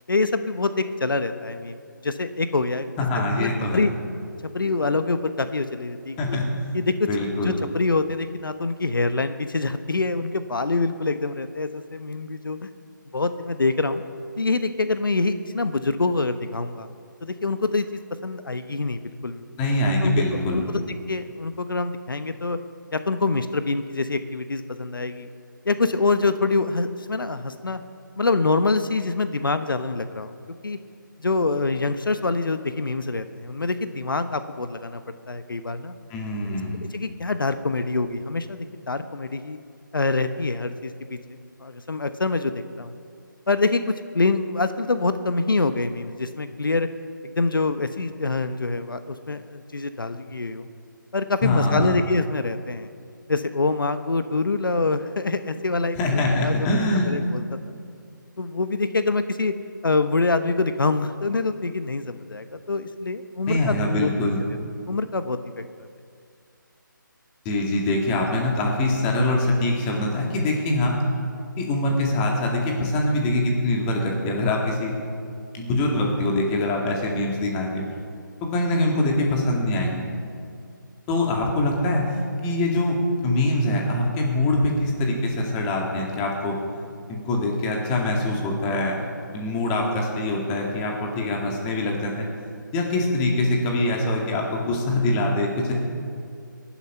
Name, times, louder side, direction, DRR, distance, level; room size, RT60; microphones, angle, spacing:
voice 1, 0.1-2.9 3.4-3.9 4.5-6.4 6.7-7.1 7.4-12.7 13.1-14.0 14.4-16.9 17.2-17.8 18.2-19.5 20.0-20.2 20.5-22.6 22.9-25.3 25.7-27.8 28.2-30.4 30.6-30.8 31.2-35.0 35.3-35.9 36.5-36.6 36.9-39.6 39.9-41.2 41.6-43.0 43.5-43.8 44.1-46.9 47.2-50.7 51.1-52.9 53.3-56.8 57.0-57.4 58.4-59.5 59.8-63.7 64.0-64.1 64.9-65.4, left 3 dB, 85° left, 10 dB, 1.0 m, -25 dB
voice 2, 3.0-3.9 6.2-6.4 7.1-7.6 19.6-20.7 36.1-36.8 51.4-52.0 56.0-57.1 63.5-64.4 67.5-70.9 71.6-74.9 75.5-77.8 78.4-80.0 81.1-82.1 82.4-83.0 83.2-86.6 87.1-89.0 89.3-92.3 92.7-95.7, left 1 dB, 15° left, 0 dB, 2.0 m, -23 dB
20.5 x 11.5 x 5.5 m, 2.3 s
figure-of-eight pair, 160°, 11 cm